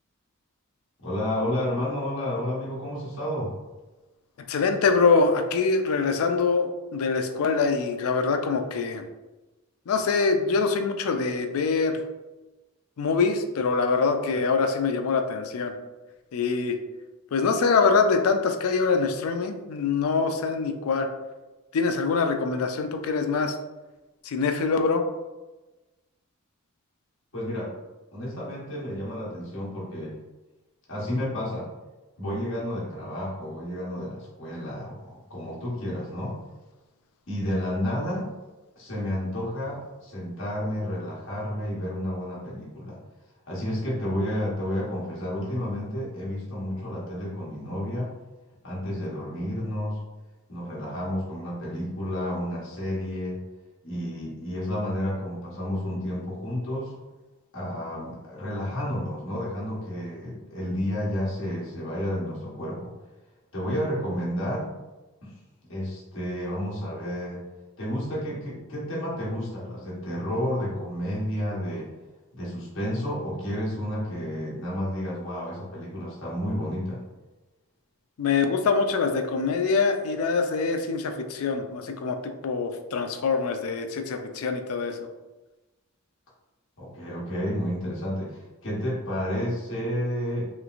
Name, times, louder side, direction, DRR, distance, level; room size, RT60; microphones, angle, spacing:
voice 1, 1.0-3.5 27.3-27.7 28.1-30.2 30.9-31.7 32.2-36.4 37.3-38.3 38.8-43.0 43.5-48.2 48.6-50.0 50.5-53.4 53.8-56.9 57.5-62.9 63.5-64.7 65.2-65.3 65.7-67.4 67.8-71.9 72.3-77.0 86.8-90.5, left 1 dB, 60° left, -6 dB, 1.0 m, -31 dB
voice 2, 4.5-9.1 9.9-12.0 13.0-15.7 16.3-16.8 17.3-21.1 21.7-23.6 24.2-25.1 78.2-85.1, left 4 dB, 80° left, 6 dB, 0.4 m, -24 dB
3.1 x 3.1 x 2.4 m, 1.1 s
head